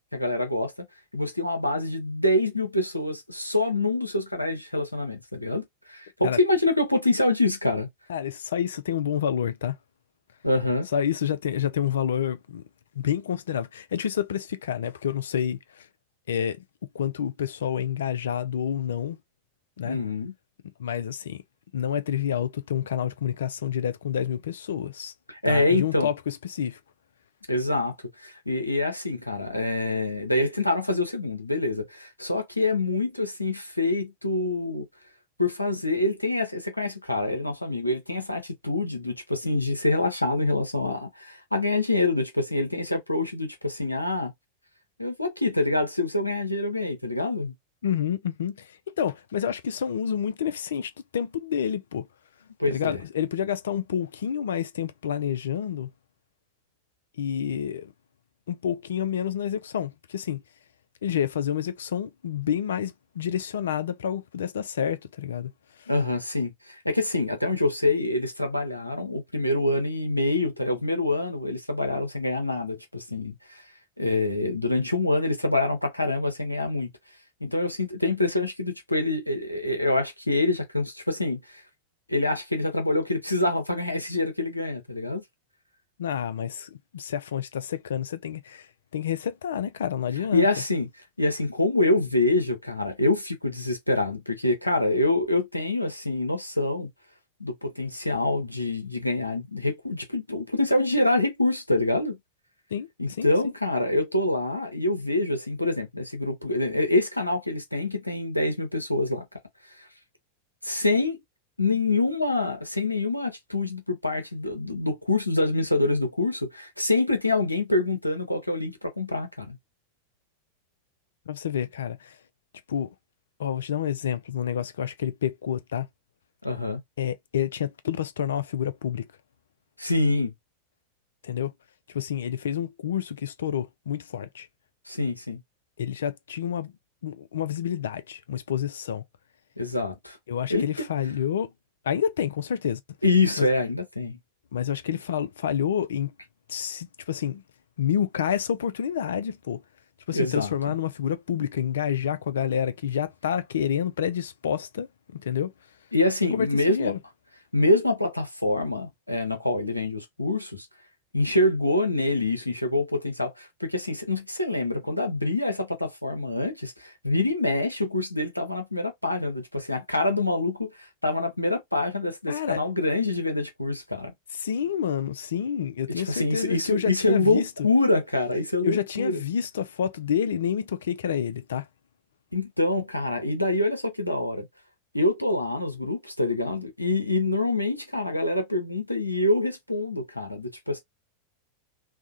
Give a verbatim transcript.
que a galera gosta, e você tem uma base de dez mil pessoas só num dos seus canais de relacionamento, tá ligado? Qual que você imagina que é o potencial disso, cara? Cara, só isso tem um bom valor, tá? Uhum. Só isso já tem, já tem um valor bem considerável. É difícil precificar, né? Porque eu não sei é, o quanto o pessoal é engajado ou não, né? Uhum. Mas, assim, não é trivial tu ter um canal de comunicação direto com dez mil pessoas, tá? É, de um então... tópico específico. Exato. E, e é assim, cara, é... daí eles tentaram fazer o segundo, beleza. Só que é muito, assim, feito... por fazer, ele tem essa, você conhece o cara, ele é nosso amigo, ele tem essa atitude do tipo assim, de ser relaxado em relação a, a ganhar dinheiro, do tipo assim, ele tem esse approach do tipo assim, ah, eu vou aqui, tá ligado? Se, se eu ganhar dinheiro, eu ganhei, tá ligado? Uhum, uhum. Então, mas eu acho que isso é um uso muito ineficiente do tempo dele, pô. Pois tá ligado? É. Ele podia gastar um pouquinho mais tempo planejando e um pouquinho menos na execução, porque assim, ele já ia fazer uma execução bem mais direcionada pra algo que pudesse dar certo, tá ligado? Aham, uhum, sim. É que assim, até onde eu sei, eles trabalharam o primeiro ano e meio, tá? O primeiro ano eles trabalharam sem ganhar nada, tipo assim, é, durante um ano eles trabalharam pra caramba sem ganhar muito. Então eu sinto, tenho a impressão de que do tipo, ele, ele eu acho que ele já cansou, tipo assim, ele acha que ele já trabalhou o que ele precisava pra ganhar esse dinheiro que ele ganha, tá ligado? Ah, mas se a fonte tá secando, você tem que... Tem que resetar, né, cara? Não adianta. E assim, e assim, como eu vejo, cara, eu fico desesperado. Porque, cara, eu, eu tenho, assim, noção do potencial de, de ganhar recurso. Tipo, o potencial de gerar recurso, tá ligado? Sim, então, sim, sim. Cara, eu tô lá e eu vejo, assim, por exemplo, nesse grupo, esse canal que eles têm, que tem dez mil pessoas lá, cara. Sem nenhuma, sem nenhuma atitude por parte do, do, do curso, dos administradores do curso, sempre tem alguém perguntando qual que é o link pra comprar, cara. Pra você ver, cara, tipo, ó, vou te dar um exemplo de um negócio que eu acho que ele pecou, tá? Uhum. É, ele tinha tudo pra se tornar uma figura pública. Sim. Entendeu? Tipo assim, ele fez um curso que estourou muito forte. Sim, sim. Ele já tinha uma, uma visibilidade, uma exposição. Exato. Eu acho que ele falhou. Ainda tem, com certeza. Isso, mas, é, ainda tem. Mas eu acho que ele falhou em, tipo assim, milcar essa oportunidade, pô. Tipo assim, Exato. Transformar numa figura pública, engajar com a galera que já tá querendo, predisposta, entendeu? E assim, mesmo, mesmo a plataforma é, na qual ele vende os cursos, enxergou nele isso, enxergou o potencial. Porque assim, não sei se você lembra, quando abria essa plataforma antes, vira e mexe, o curso dele tava na primeira página. Tipo assim, a cara do maluco tava na primeira página desse, desse cara, canal grande de venda de curso, cara. Sim, mano, sim. Eu tenho tipo certeza assim, isso, que eu já isso tinha é visto. Loucura, cara. Isso é loucura. Eu já tinha visto a foto dele e nem me toquei que era ele, tá? Então, cara, e daí olha só que da hora. Eu tô lá nos grupos, tá ligado? E, e normalmente, cara, a galera pergunta e eu respondo, cara. Do tipo assim,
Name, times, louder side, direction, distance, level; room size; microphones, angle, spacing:
voice 1, 0.1-0.7 1.1-5.6 5.9-7.9 10.4-10.9 19.8-20.3 25.3-26.1 27.5-34.9 35.4-44.3 45.0-47.5 52.6-53.0 65.9-73.6 74.0-76.9 77.4-81.6 82.1-85.2 90.3-90.9 91.2-96.9 97.4-102.2 103.0-109.2 110.6-111.2 111.6-119.6 126.4-126.8 129.8-130.3 134.9-135.4 139.6-140.2 140.5-140.9 143.0-144.2 150.1-150.5 155.9-156.9 157.5-160.7 161.1-174.1 175.9-179.2 182.3-184.5 184.9-190.8, left 2 dB, 85° left, 0.8 m, -26 dB
voice 2, 8.1-9.8 10.9-12.6 13.0-15.9 16.3-16.6 16.9-19.2 19.8-20.0 20.8-21.4 21.7-25.1 25.4-26.8 47.8-52.1 52.7-55.9 57.2-57.9 58.5-60.4 61.0-65.5 65.8-65.9 86.0-88.7 88.9-90.5 102.7-102.9 103.2-103.5 121.3-122.2 122.7-122.9 123.4-125.9 127.0-129.1 131.2-131.5 131.9-134.5 135.8-136.7 137.0-139.0 140.3-141.5 141.8-142.8 144.5-146.1 146.5-147.4 147.8-149.6 150.1-155.5 156.3-157.0 172.3-172.6 174.4-177.5 178.6-181.7, left 9 dB, 65° left, 0.3 m, -28 dB
3.4 x 2.1 x 2.4 m
figure-of-eight pair, 90°, 0 cm